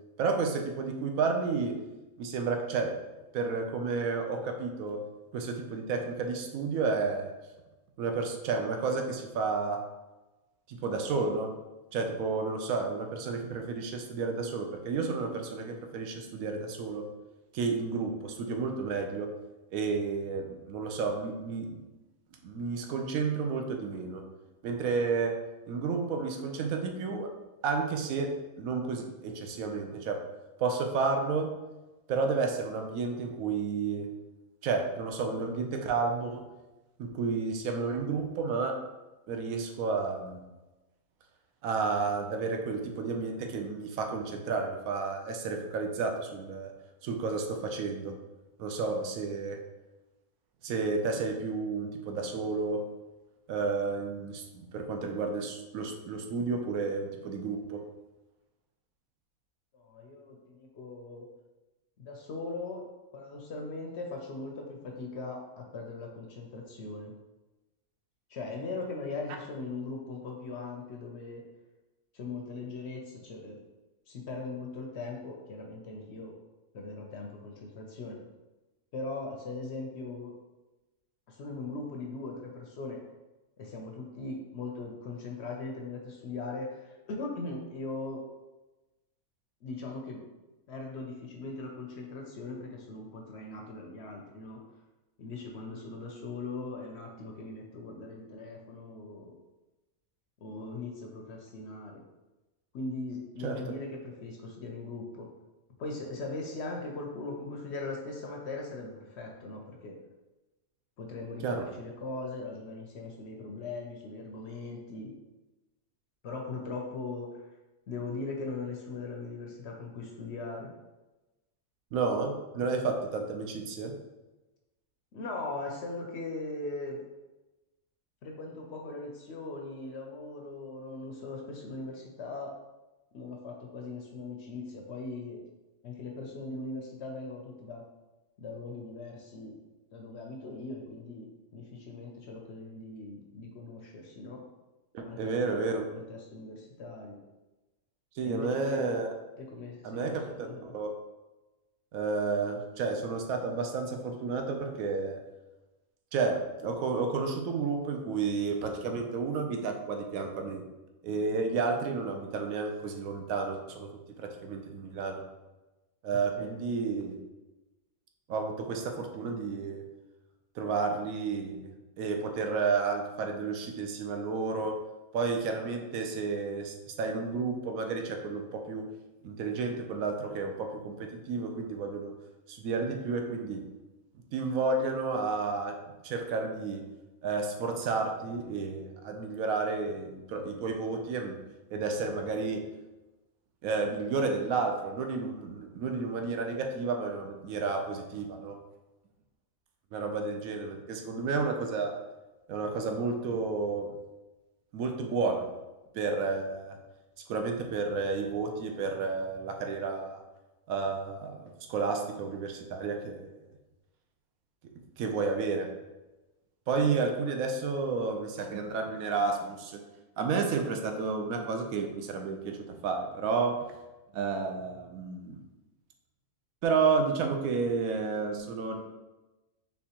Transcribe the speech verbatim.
Però questo tipo di cui parli mi sembra, cioè, per come ho capito, questo tipo di tecnica di studio è una, pers- cioè, una cosa che si fa tipo da solo, no? Cioè, tipo, non lo so, una persona che preferisce studiare da solo, perché io sono una persona che preferisce studiare da solo che in gruppo, studio molto meglio e non lo so, mi, mi, mi sconcentro molto di meno, mentre in gruppo mi sconcentro di più, anche se non così eccessivamente, cioè posso farlo, però deve essere un ambiente in cui, cioè, non lo so, un ambiente calmo, in cui siamo in gruppo, ma riesco a ad avere quel tipo di ambiente che mi fa concentrare, mi fa essere focalizzato sul, sul cosa sto facendo. Non so se, se te sei più un tipo da solo eh, per quanto riguarda il s- lo, s- lo studio oppure un tipo di gruppo. No, io ti dico, da solo, paradossalmente, faccio molta più fatica a perdere la concentrazione. Cioè, è vero che magari se sono in un gruppo un po' più ampio dove c'è molta leggerezza, c'è- si perde molto il tempo, chiaramente anch'io perderò tempo e concentrazione. Però se ad esempio sono in un gruppo di due o tre persone e siamo tutti molto concentrati e determinati a studiare, io diciamo che perdo difficilmente la concentrazione perché sono un po' trainato dagli altri, no? Invece quando sono da solo è un attimo che mi metto a guardare il telefono o, o inizio a procrastinare. Quindi mi viene a Certo. dire che preferisco studiare in gruppo. Poi se, se avessi anche qualcuno con cui studiare la stessa materia sarebbe perfetto, no? Perché potremmo ripeterci Chiaro. le cose, ragionare insieme su dei problemi, su degli argomenti. Però purtroppo devo dire che non ho nessuno della mia università con cui studiare. No? Non hai fatto tante amicizie? No, essendo che frequento poco le lezioni, lavoro, non, non sono spesso all'università, non ho fatto quasi nessuna amicizia. Poi anche le persone dell'università vengono tutte da, da luoghi diversi da dove abito io e quindi difficilmente c'è l'occasione di, di conoscersi, no? È Anche vero, è nel, nel vero. contesto universitario. E Sì, a invece te, me, te come a sei me è messo con... capitato, eh, cioè sono stato abbastanza fortunato perché, cioè, ho, co- ho conosciuto un gruppo in cui praticamente uno abita qua di fianco a me e gli altri non abitano neanche così lontano, sono tutti praticamente di Milano. Eh, Ok, quindi ho avuto questa fortuna di trovarli e poter anche fare delle uscite insieme a loro. Poi chiaramente se s- stai in un gruppo magari c'è quello un po' più intelligente, quell'altro che è un po' più competitivo e quindi vogliono studiare di più e quindi ti invogliano a cercare di eh, sforzarti e a migliorare i, pro- i tuoi voti e- ed essere magari eh, migliore dell'altro, non in, un- non in una maniera negativa, ma in una maniera positiva, no? Una roba del genere, che secondo me è una cosa, è una cosa molto, molto buona per, eh, sicuramente per eh, i voti e per eh, la carriera eh, scolastica, universitaria che, che- che vuoi avere. Poi alcuni adesso mi sa che andranno in Erasmus. A me è sempre stata una cosa che mi sarebbe piaciuta fare, però, ehm, però diciamo che eh, sono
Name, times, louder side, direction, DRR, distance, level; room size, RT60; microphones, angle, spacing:
voice 1, 0.2-1.8 2.2-2.9 3.3-5.0 5.3-7.3 8.0-9.8 10.7-11.5 11.9-17.1 17.5-19.3 19.7-21.8 22.4-24.2 24.6-25.3 25.7-27.3 27.6-28.3 28.6-30.2 30.6-31.5 32.1-34.1 34.6-36.4 37.0-38.7 39.3-40.4 41.6-46.7 47.0-48.1 48.6-49.6 50.6-52.8 53.5-57.8 103.4-103.7 111.4-111.6 121.9-124.0 144.9-145.8 148.2-149.1 149.8-150.9 151.9-155.2 156.1-160.6 161.0-163.9 164.2-165.2 166.0-167.2 168.3-169.8 170.6-171.6 172.0-174.8 175.1-178.8 179.2-182.1 182.5-183.6 184.1-185.8 186.0-186.8 187.2-191.4 191.7-192.6 193.6-198.6 199.9-202.0 202.5-203.9 204.7-205.5 205.9-206.8 207.3-210.2 210.7-213.3 215.0-215.7 216.7-219.8 220.2-223.5 224.1-225.4 226.6-228.8, right 4 dB, 75° right, 4 dB, 1.0 m, -31 dB
voice 2, 59.7-61.3 62.0-62.9 63.1-67.1 68.3-71.4 72.1-73.6 74.1-76.4 76.7-78.2 78.9-80.3 81.3-83.0 83.6-88.3 89.6-90.2 90.7-94.6 95.2-99.3 100.4-102.0 102.7-105.3 105.8-110.0 111.0-115.1 116.2-117.5 117.9-120.7 125.1-127.0 128.2-132.6 133.1-135.4 135.8-137.8 138.4-139.6 139.9-144.4 145.0-147.2 148.2-149.0 149.4-150.7 166.4-166.5, left 3 dB, 60° left, 1 dB, 0.7 m, -40 dB
4.3 x 3.6 x 2.8 m, 1.1 s
omnidirectional pair, 1.5 m